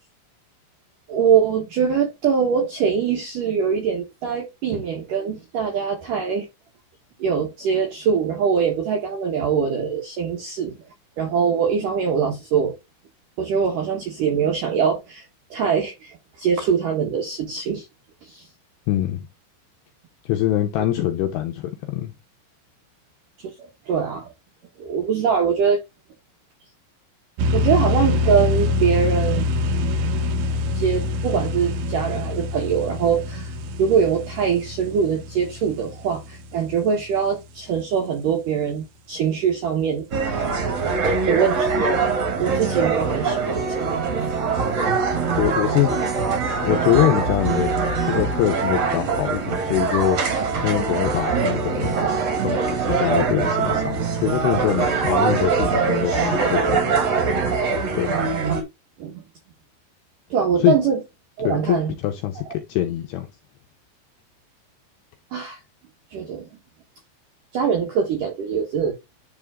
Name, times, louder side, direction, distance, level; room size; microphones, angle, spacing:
voice 1, 1.1-6.5 7.2-10.8 11.2-12.8 13.4-17.9 18.2-18.5 23.4-24.3 24.8-25.8 27.5-29.5 30.7-40.4 41.3-41.9 42.4-44.0 59.0-59.2 60.3-61.0 61.4-61.9 65.3-65.6 66.1-66.5 67.5-68.9, right 7 dB, 70° right, 2.0 m, -23 dB
voice 2, 18.9-19.3 20.2-22.1 45.4-45.9 46.6-47.7 48.0-50.2 50.6-52.0 52.4-57.0 57.9-58.2 60.6-60.7 61.4-63.3, left 13 dB, 80° left, 2.5 m, -23 dB
sound 1, 27.4-36.9, left 2 dB, 85° right, 2.3 m, -25 dB
sound 2, 40.1-58.6, right 4 dB, 55° right, 1.9 m, -23 dB
10.5 x 3.5 x 3.6 m
omnidirectional pair, 5.7 m